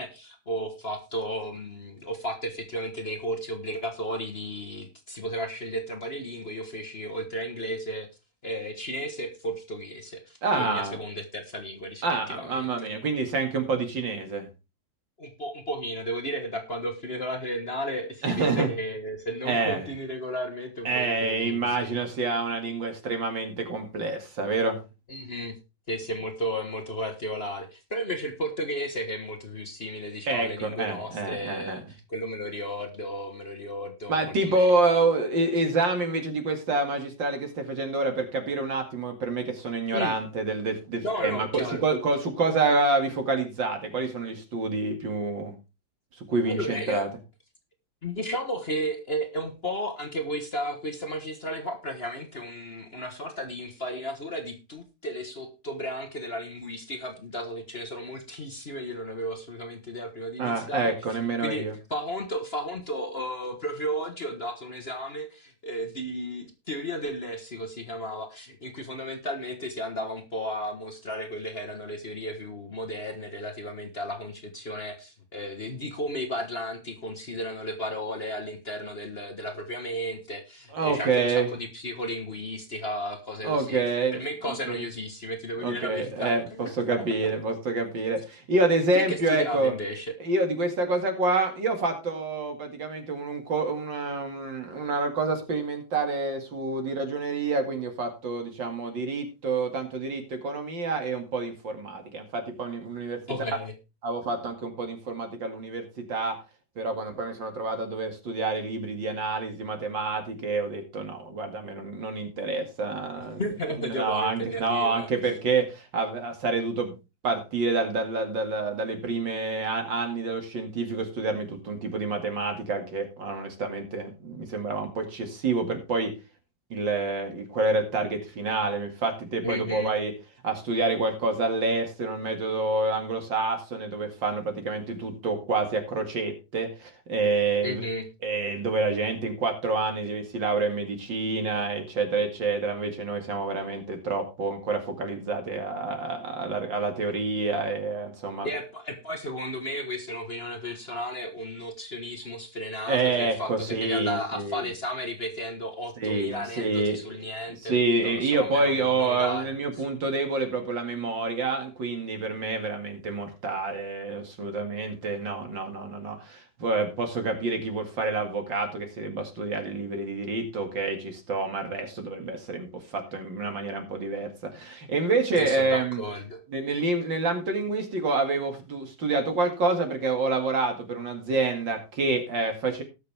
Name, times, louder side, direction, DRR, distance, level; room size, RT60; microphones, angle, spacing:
voice 1, 0.0-8.1 8.4-12.9 15.2-21.9 25.1-25.6 25.9-34.7 39.9-40.2 41.0-41.8 46.5-47.1 48.0-60.9 61.4-83.8 84.1-86.7 88.9-90.2 103.3-103.7 113.4-115.1 129.4-129.9 137.6-138.1 148.4-159.5 159.7-159.8 175.4-176.4, equal, 35° left, 5 dB, 1.4 m, -34 dB
voice 2, 10.4-11.0 12.0-14.5 18.2-18.7 19.5-19.9 20.8-24.8 30.3-31.8 34.1-45.5 46.3-47.1 60.4-61.7 80.7-81.5 83.4-84.2 84.5-84.8 85.6-86.4 86.7-89.7 90.2-103.2 104.0-106.4 106.8-113.4 113.9-116.9 117.2-126.1 126.7-130.1 130.4-137.9 138.2-148.5 152.9-154.6 156.0-157.0 157.6-176.0 176.5-182.8, right 3 dB, 70° right, 5 dB, 2.9 m, -28 dB
18.5 x 6.7 x 3.4 m, 0.27 s
omnidirectional pair, 2.1 m